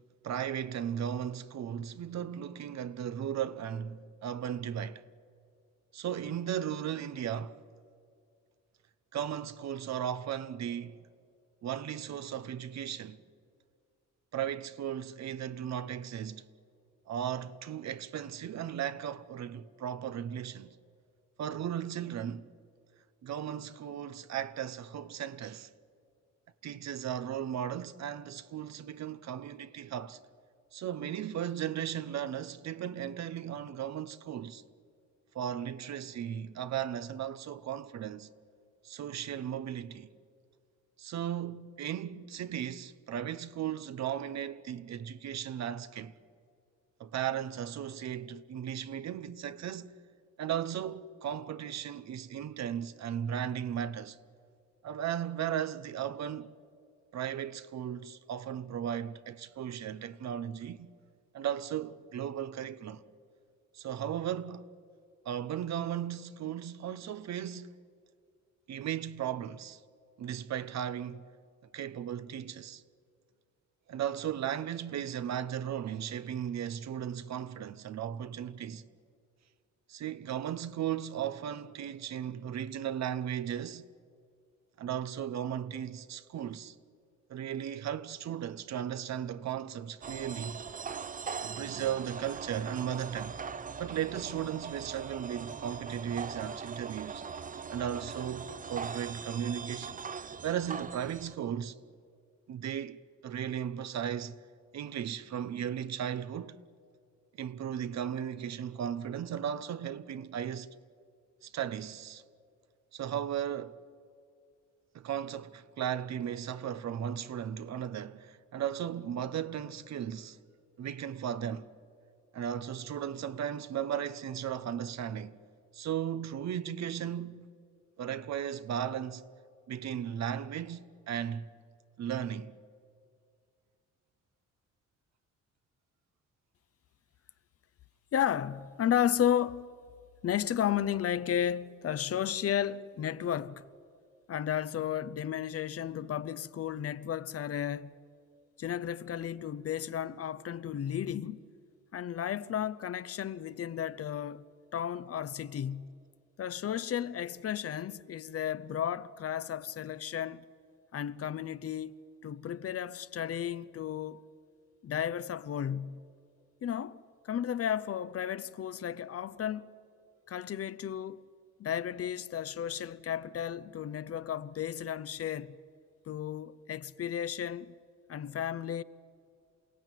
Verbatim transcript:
private and government schools without looking at the rural and urban divide. So, in the rural India, government schools are often the only source of education. Private schools either do not exist, are too expensive, and lack of reg- proper regulations. For rural children, government schools act as hope centers. Teachers are role models, and the schools become community hubs. So many first generation learners depend entirely on government schools for literacy, awareness, and also confidence, social mobility. So, in cities, private schools dominate the education landscape. Uh, Parents associate English medium with success, and also competition is intense and branding matters. Uh, where- Whereas the urban private schools often provide exposure, technology, and also global curriculum. So, however, urban government schools also face image problems despite having capable teachers. And also, language plays a major role in shaping their students' confidence and opportunities. See, government schools often teach in regional languages, and also government teach schools really help students to understand the concepts clearly, preserve the culture and mother tongue. But later students may struggle with competitive exams, interviews, and also corporate communication. Whereas in the private schools, they really emphasize English from early childhood, improve the communication confidence, and also help in higher st- studies. So, however, the concept clarity may suffer from one student to another, and also mother tongue skills weaken for them, and also students sometimes memorize instead of understanding. So true education requires balance between language and learning. Yeah, and also next common thing like uh, the social network and also dimensionation to public school networks are uh, geographically to based on often to leading and lifelong connection within that uh, town or city. The social expressions is the broad class of selection and community to prepare of studying to diverse of world. You know, coming to the way of uh, private schools, like often cultivate to diabetes, the social capital to network of based on share to expiration and family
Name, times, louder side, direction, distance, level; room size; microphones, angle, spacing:
voice 1, 0.2-5.0 5.9-7.6 9.1-11.0 11.6-13.2 14.3-16.5 17.1-20.7 21.4-22.5 23.2-25.7 26.6-30.2 30.7-34.6 35.3-38.3 38.8-40.1 41.0-46.1 47.0-50.0 50.4-54.2 54.8-56.6 57.1-60.9 61.3-63.0 63.7-64.7 65.2-67.7 68.7-69.8 70.2-71.3 71.7-72.8 73.9-78.9 79.9-83.9 84.8-86.7 87.3-90.6 91.4-93.4 93.8-97.3 97.7-100.0 100.4-101.8 102.5-104.4 104.7-106.6 107.4-110.7 111.4-112.2 112.9-113.8 114.9-120.4 120.8-121.7 122.3-125.4 125.7-127.5 128.0-129.3 129.7-131.5 132.0-132.5, right 9 dB, 60° right, 0.9 m, -36 dB
sound 1, 90.0-101.3, right 6 dB, 25° right, 0.6 m, -41 dB
voice 2, 138.1-139.7 140.2-143.6 144.3-147.9 148.6-151.4 151.9-154.4 154.7-156.0 156.4-160.4 160.9-164.2 164.8-166.0 166.6-167.0 167.3-169.7 170.3-171.2 171.6-175.6 176.1-177.7 178.1-178.8, left 9 dB, 50° left, 0.8 m, -33 dB
28.0 x 17.0 x 9.2 m
cardioid pair, 90°, 30 cm